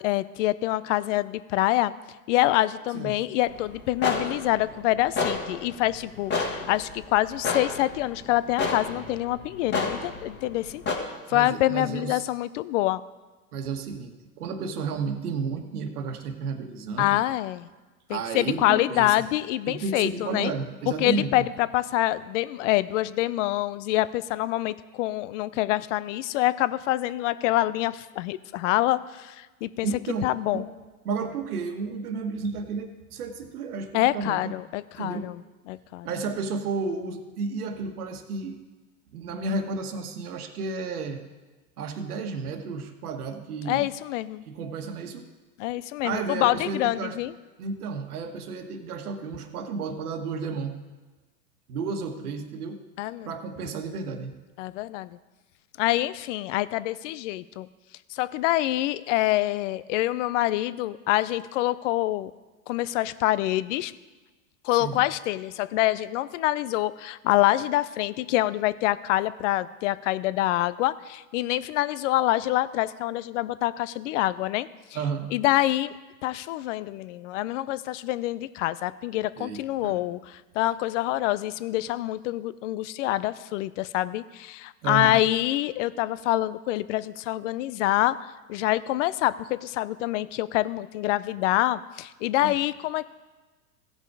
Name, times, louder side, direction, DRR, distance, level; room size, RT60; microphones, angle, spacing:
voice 1, 0.0-1.9 2.3-10.8 11.3-13.0 17.0-17.7 18.1-20.5 21.0-29.9 30.2-30.7 33.9-35.4 35.7-36.1 43.7-44.4 45.6-47.3 53.0-53.3 54.6-55.2 55.8-57.7 58.1-62.3 62.7-63.9 64.6-74.7 75.3-75.9 76.2-93.0, left 16 dB, 55° left, 16 dB, 0.6 m, -26 dB
sound 1, 3.5-11.0, left 4 dB, 25° left, 1.7 m, -31 dB
voice 2, 11.3-12.2 13.5-17.2 18.1-19.2 19.7-21.5 29.8-30.7 31.0-34.5 35.0-35.3 36.0-38.6 39.1-41.2 41.8-43.9 44.5-45.2 46.0-47.2 47.6-50.8 51.7-52.8 53.2-54.3 64.8-65.0 74.9-75.3 79.4-80.0 84.8-85.2 92.4-92.5, right 4 dB, 75° right, 6 dB, 1.5 m, -32 dB
16.5 x 5.5 x 4.8 m, 1.2 s
hypercardioid pair, 110°, 45 cm